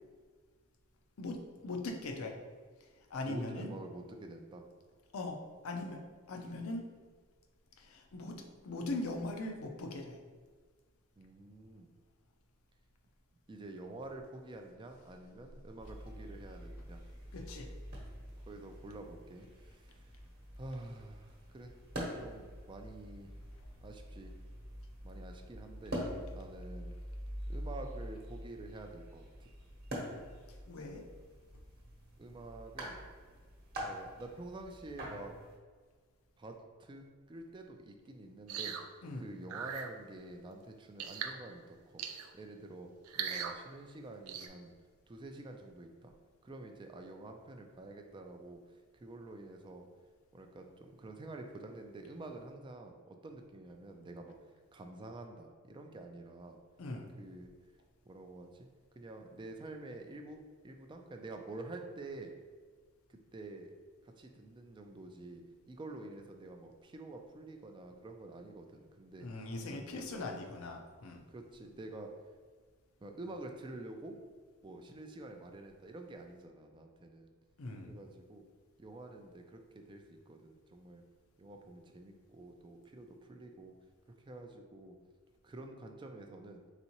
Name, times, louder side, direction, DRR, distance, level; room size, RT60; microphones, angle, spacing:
voice 1, 1.2-2.4 3.1-3.7 5.1-6.9 7.8-10.2 17.3-17.7 30.5-31.1 39.0-39.3 56.8-57.1 69.2-71.2 77.6-77.9, left 2 dB, 75° left, 3 dB, 0.5 m, -41 dB
voice 2, 3.2-4.6 11.2-11.9 13.5-17.0 18.5-20.1 20.6-21.7 22.2-23.3 23.8-24.3 25.0-26.0 26.3-26.9 27.5-29.5 32.2-33.0 33.8-35.4 36.4-38.8 39.1-42.0 42.3-44.7 45.1-46.1 46.4-48.6 48.9-49.9 50.3-54.4 54.7-56.6 57.2-57.5 58.0-58.7 59.0-62.3 63.1-63.7 64.0-69.3 69.7-70.4 71.3-72.1 73.0-74.2 74.6-77.3 77.8-78.5 78.8-81.0 81.4-83.8 84.2-85.0 85.4-86.6, right 2 dB, 20° right, 4 dB, 0.3 m, -48 dB
playing chess, 15.8-35.6, equal, 45° right, 1.0 m, -45 dB
sound 1, 38.5-38.8 39.5-39.9 41.0-41.4 42.0-42.3 43.1-43.5 44.3-44.5, right 7 dB, 90° right, 0.4 m, -39 dB
4.1 x 3.5 x 2.9 m, 1.5 s
head